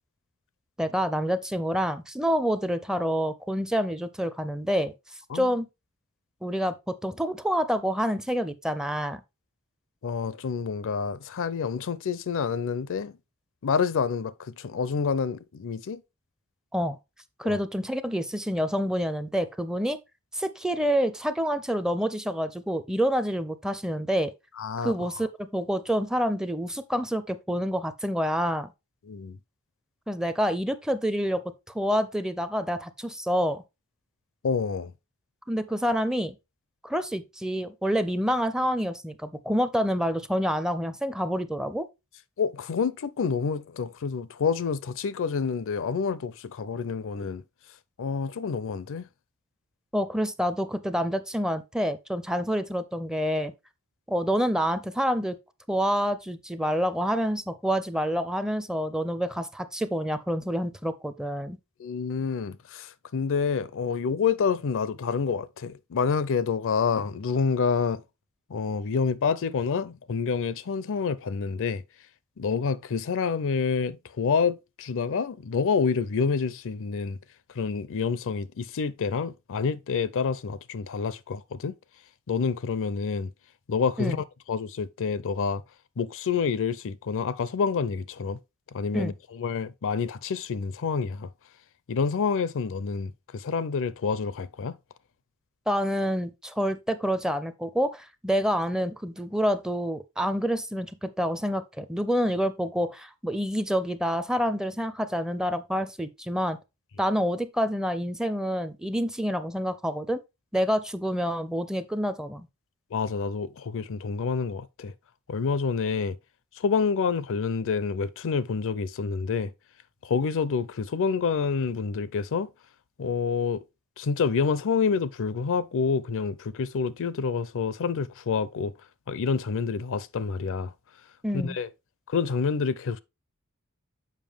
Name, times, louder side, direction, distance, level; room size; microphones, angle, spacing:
voice 1, 0.8-4.9 5.3-5.7 6.4-9.2 16.7-17.0 17.4-20.0 20.3-24.3 24.8-28.7 30.1-33.6 35.5-36.4 36.8-41.9 49.9-53.5 54.1-55.4 55.7-61.6 84.0-84.2 88.9-89.1 95.7-106.6 107.0-110.2 110.5-112.5 131.2-131.6, equal, 5° right, 0.4 m, -27 dB
voice 2, 10.0-13.2 13.6-16.0 17.4-17.6 24.6-25.3 29.0-29.4 34.4-34.9 42.4-47.4 48.0-49.1 61.8-68.0 68.5-71.8 72.4-77.2 77.5-81.8 82.3-83.3 83.7-85.6 86.0-88.4 88.7-91.3 91.9-94.8 112.9-114.9 115.3-116.2 116.5-119.5 120.0-122.5 123.0-123.6 124.0-128.7 129.1-130.7 131.3-131.7 132.1-133.0, left 5 dB, 60° left, 0.5 m, -28 dB
7.3 x 5.3 x 3.4 m
head